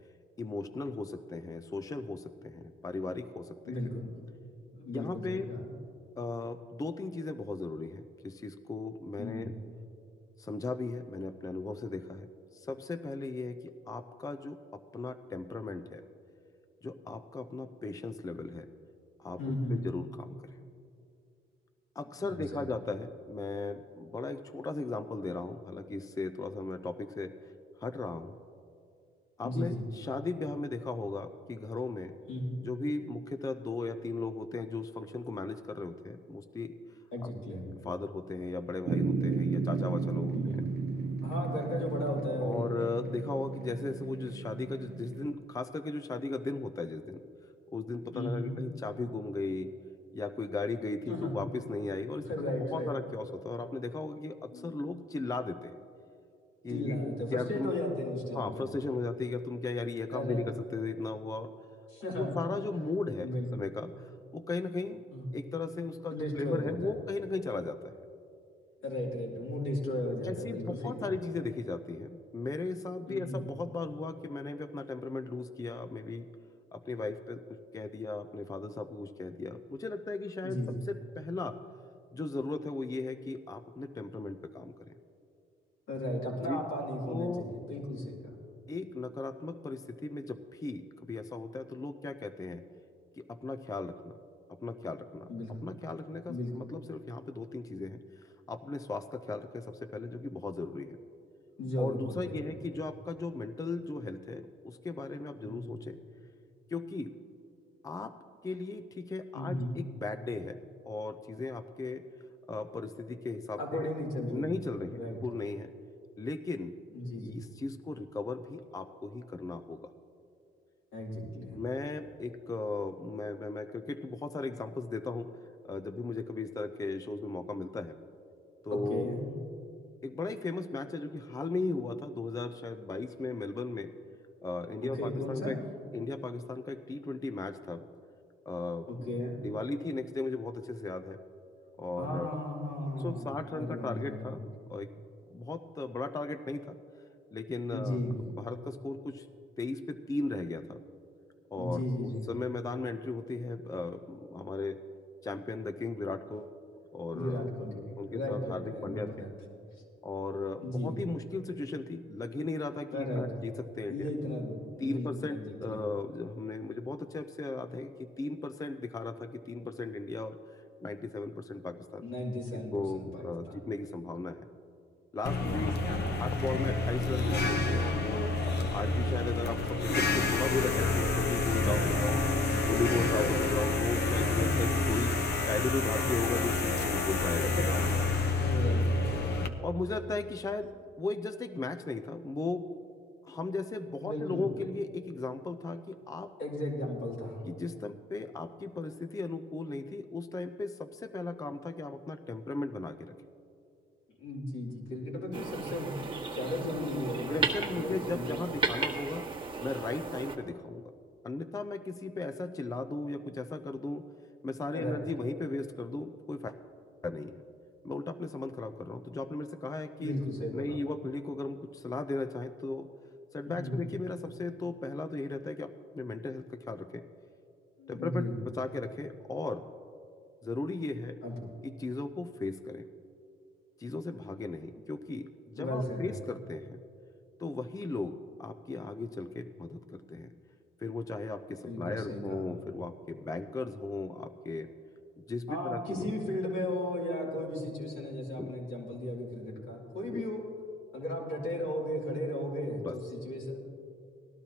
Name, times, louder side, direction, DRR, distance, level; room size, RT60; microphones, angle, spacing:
voice 1, 0.4-3.8 4.9-5.5 6.2-9.5 10.4-12.3 12.5-14.6 14.9-16.0 16.8-18.7 19.2-19.4 19.7-20.4 22.0-27.3 27.8-28.4 29.4-32.1 32.6-36.7 37.2-37.3 37.8-40.7 42.4-47.2 47.7-49.7 50.1-52.2 52.7-55.7 56.6-57.0 57.3-57.7 58.3-61.5 62.2-65.0 65.3-67.9 70.2-76.3 76.7-77.4 77.7-81.6 82.1-84.9 86.5-86.6 87.1-87.5 88.7-92.7 93.2-94.2 94.5-95.3 95.6-98.0 98.5-101.0 101.8-106.0 106.7-107.2 107.8-108.1 108.4-110.6 110.9-112.0 112.5-113.8 114.3-115.7 116.2-116.7 117.2-119.9 121.5-125.3 125.6-128.0 128.6-129.1 130.0-133.9 134.4-135.6 135.9-137.9 138.5-139.1 139.4-141.2 141.8-142.3 143.0-144.9 145.3-146.8 147.3-149.3 149.6-150.8 151.5-154.8 155.2-156.6 156.9-157.5 158.0-159.3 160.0-164.1 164.8-172.0 172.5-174.5 175.1-175.9 176.2-178.3 178.7-182.3 182.6-185.1 185.4-187.4 189.6-192.7 193.2-196.3 197.4-203.1 207.2-209.3 209.6-210.8 211.2-214.1 214.4-216.5 217.0-217.4 217.8-220.2 220.5-222.9 223.3-227.0 227.9-229.7 230.4-231.2 231.6-232.9 233.8-236.8 237.4-240.3 240.8-244.7 245.2-246.1 248.4-248.5 250.1-250.2 252.8-252.9, left 3 dB, 15° left, 9 dB, 0.5 m, -37 dB
voice 2, 3.6-4.2 4.7-5.7 9.2-9.5 19.4-19.9 22.2-22.7 29.4-29.9 32.3-32.6 37.1-37.7 40.3-40.6 41.2-42.9 48.1-48.6 51.1-51.4 52.2-53.0 54.5-54.8 56.7-58.7 60.1-60.4 61.9-62.5 63.2-63.5 65.1-65.3 66.1-66.9 68.8-71.1 73.1-73.4 80.4-80.9 85.9-88.4 95.2-95.5 96.3-96.7 101.6-102.6 105.4-105.6 109.3-109.8 113.6-114.5 114.9-115.2 116.9-117.4 120.9-121.6 128.7-129.3 134.8-135.6 138.9-139.4 142.0-144.5 147.7-148.2 151.5-152.3 157.1-157.8 158.1-159.3 160.6-161.0 162.9-163.4 163.9-165.8 172.0-173.6 175.4-176.2 181.5-182.1 182.6-183.3 184.1-185.0 185.9-186.0 187.4-189.4 194.0-194.5 196.4-197.4 204.2-207.4 207.7-208.4 214.7-215.0 220.0-220.8 223.5-223.8 227.8-228.4 231.2-231.5 235.6-236.1 241.7-242.4 245.5-250.4 250.9-253.5, left 1 dB, 90° left, -4 dB, 2.8 m, -36 dB
sound 1, 38.9-45.3, right 4 dB, 55° right, 0.8 m, -34 dB
sound 2, 175.2-189.5, left 3 dB, 55° left, 0.9 m, -29 dB
sound 3, 205.3-210.4, right 3 dB, 25° right, 1.2 m, -35 dB
18.5 x 12.0 x 2.8 m, 2.4 s
cardioid pair, 90°, 20 cm